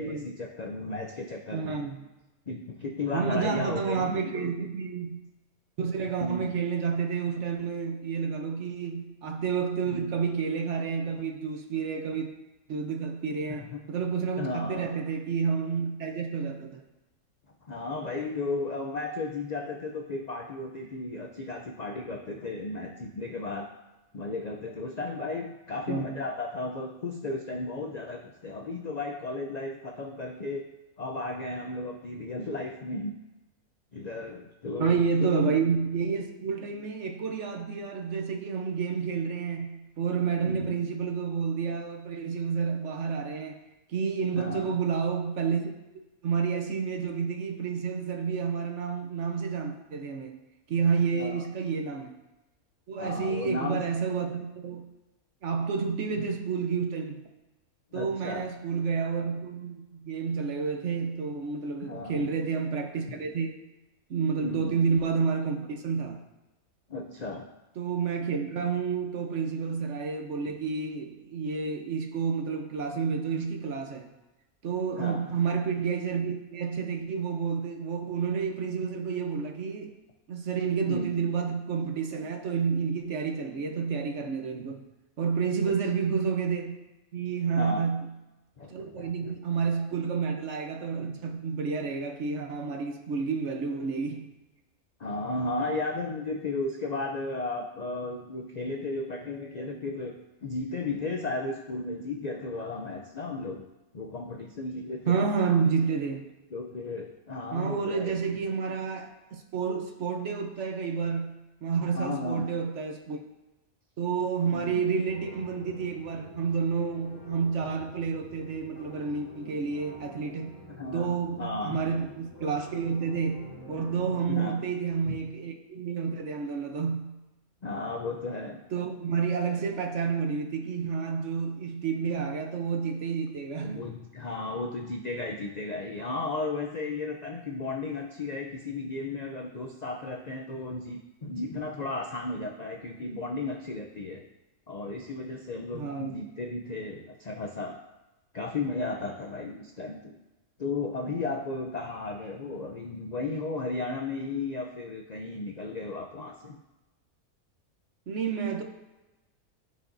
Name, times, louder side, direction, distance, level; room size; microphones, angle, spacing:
voice 1, 0.0-1.9 2.5-4.7 6.2-6.5 9.9-10.1 13.5-13.8 14.4-14.9 17.6-23.7 24.1-30.7 31.0-33.2 33.9-35.6 40.4-40.8 44.4-44.8 51.1-51.5 53.0-53.8 56.1-56.3 57.9-58.5 61.8-62.3 63.1-63.2 64.4-64.7 66.9-67.5 70.5-70.6 75.0-75.3 80.8-81.1 85.7-85.8 87.5-87.9 88.6-89.3 95.0-103.6 103.9-105.6 106.5-108.4 111.9-112.5 114.5-114.8 120.7-121.8 124.3-124.6 125.0-125.2 126.1-126.2 127.6-128.6 130.8-130.9 133.6-144.2 144.7-147.7 148.3-150.2 150.6-156.6, left 3 dB, 75° left, 0.4 m, -34 dB
voice 2, 1.5-2.0 3.1-5.3 5.8-12.3 12.7-16.8 25.9-26.2 34.8-43.6 43.9-45.8 46.2-50.4 50.7-52.1 52.9-54.9 55.4-57.2 57.9-63.5 64.1-66.3 67.8-74.1 74.6-80.0 80.3-84.8 85.2-86.8 87.1-88.1 88.7-94.3 105.1-106.3 107.5-113.2 114.0-120.6 120.9-127.2 128.7-133.9 145.7-146.3 158.1-158.6, right 6 dB, 55° right, 1.1 m, -30 dB
sound 1, 115.0-124.3, equal, 15° right, 2.0 m, -48 dB
14.0 x 5.2 x 2.6 m
omnidirectional pair, 1.6 m